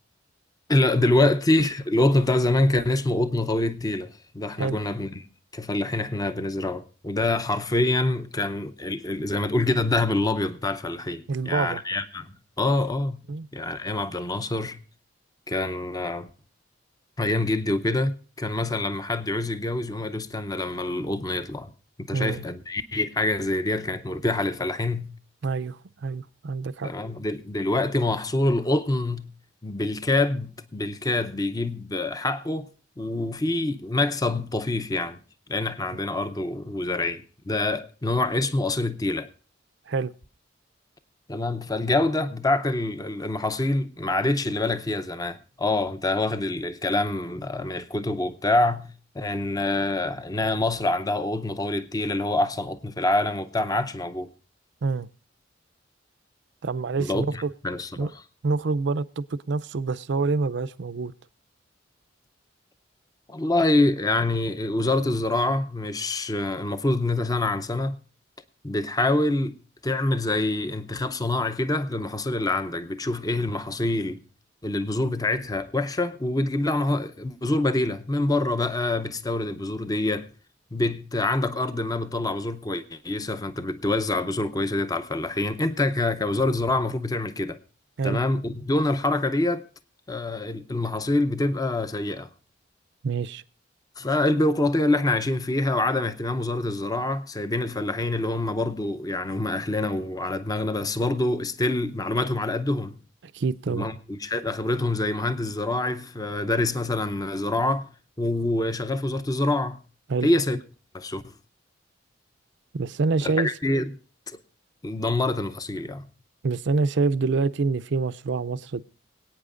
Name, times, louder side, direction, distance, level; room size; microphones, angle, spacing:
voice 1, 0.7-5.3 5.5-13.2 13.5-14.8 15.5-16.3 17.2-21.7 22.0-25.1 26.8-29.3 29.6-32.7 33.0-35.2 35.5-39.3 41.3-48.9 49.1-54.3 57.0-58.2 63.3-68.0 68.6-69.6 69.8-74.2 74.6-80.3 80.7-87.6 88.0-89.6 90.1-92.3 94.0-103.0 103.7-107.9 108.2-109.8 110.2-110.6 110.9-111.2 113.2-113.9 114.3-114.4 114.8-116.0, left 2 dB, 20° left, 0.6 m, -26 dB
voice 2, 11.3-11.8 13.3-13.5 22.1-22.4 25.4-26.9 39.9-40.1 54.8-55.1 56.6-57.5 58.0-58.1 58.4-61.1 88.0-88.2 93.0-93.4 103.3-103.9 110.1-110.3 112.7-113.5 116.4-118.8, right 4 dB, 65° right, 0.5 m, -26 dB
26.0 x 9.0 x 2.5 m
head